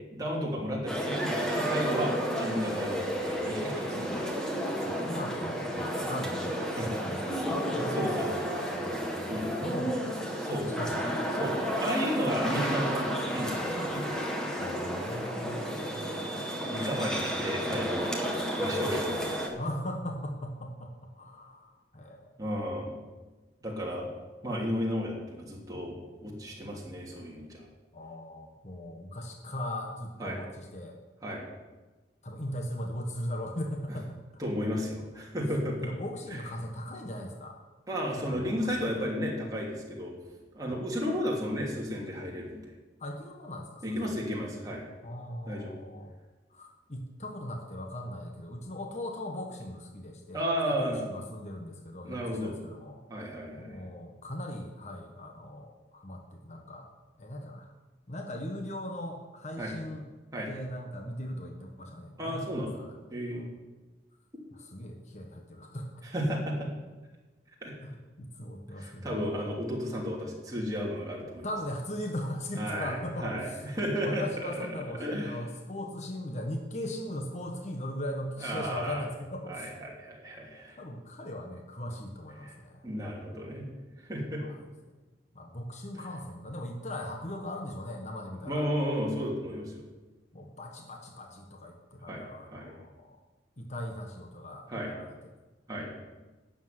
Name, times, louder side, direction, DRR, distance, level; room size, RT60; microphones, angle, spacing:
voice 1, 0.1-4.2 6.7-6.9 7.9-8.3 9.3-9.6 10.4-10.7 11.3-14.0 16.7-18.2 18.6-19.5 22.4-23.0 23.6-24.1 24.4-27.7 30.2-30.4 31.2-31.5 34.4-35.8 36.3-36.4 37.9-40.1 40.5-42.7 43.8-44.8 45.5-45.7 50.3-51.0 52.0-52.6 53.1-53.8 59.6-59.7 60.3-60.5 62.2-62.7 63.1-63.5 66.0-66.5 67.6-67.7 68.8-71.5 72.5-74.7 75.0-75.4 78.4-79.0 79.5-80.8 82.4-82.5 82.8-83.8 84.0-84.4 85.9-86.0 88.3-89.8 92.1-92.7 94.7-94.9 95.7-95.9, equal, 20° right, -3 dB, 3.1 m, -33 dB
sound 1, 0.9-19.5, equal, 5° left, 1.7 m, -32 dB
voice 2, 4.8-10.0 10.6-11.3 14.6-16.2 19.6-20.9 21.2-22.4 27.9-31.0 32.2-34.4 35.8-37.6 38.3-39.1 40.7-40.8 43.0-44.1 45.0-46.1 46.5-53.0 53.6-56.9 57.2-57.7 58.1-60.0 60.4-62.9 63.3-63.5 64.5-66.0 67.8-69.2 71.4-80.0 80.8-82.8 84.4-84.6 85.3-88.6 90.3-93.2 93.6-95.1, left 1 dB, 40° left, 2 dB, 1.4 m, -39 dB
12.0 x 7.4 x 9.5 m, 1.2 s
head